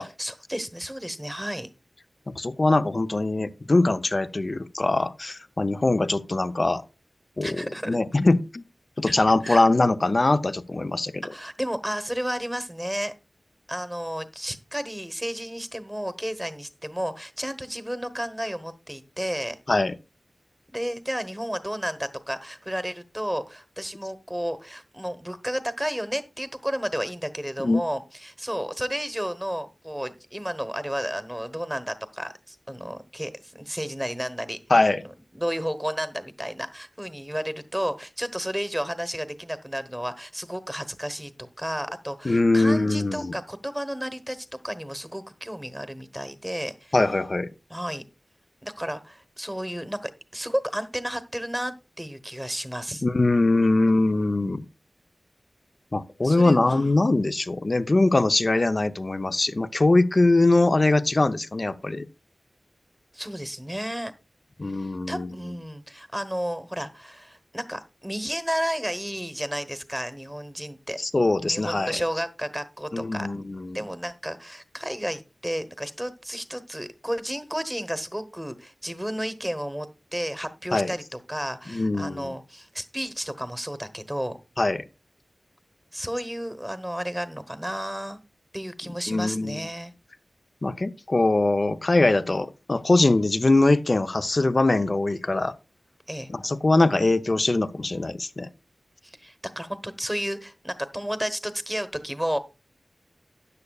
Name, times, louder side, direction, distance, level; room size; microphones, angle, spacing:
voice 1, 0.0-1.7 7.4-8.0 9.0-9.1 9.4-9.6 11.3-13.1 13.7-19.6 20.7-34.6 35.0-47.0 47.7-48.0 48.6-53.0 56.2-56.9 63.1-64.1 64.6-71.0 71.4-73.3 73.7-84.4 85.9-88.2 88.5-89.9 96.1-96.3 99.0-102.4, equal, 10° right, 1.1 m, -32 dB
voice 2, 2.3-6.8 7.4-8.6 9.0-11.2 19.7-19.9 27.6-27.8 34.7-35.0 42.2-43.3 46.9-47.5 53.0-54.6 55.9-62.1 64.6-65.3 71.0-72.0 72.9-73.8 80.7-80.9 81.7-82.3 84.6-84.8 89.1-89.7 90.6-95.5 96.3-98.5, left 2 dB, 45° left, 0.7 m, -22 dB
13.5 x 9.7 x 2.4 m
wide cardioid pair, 70°, 0 cm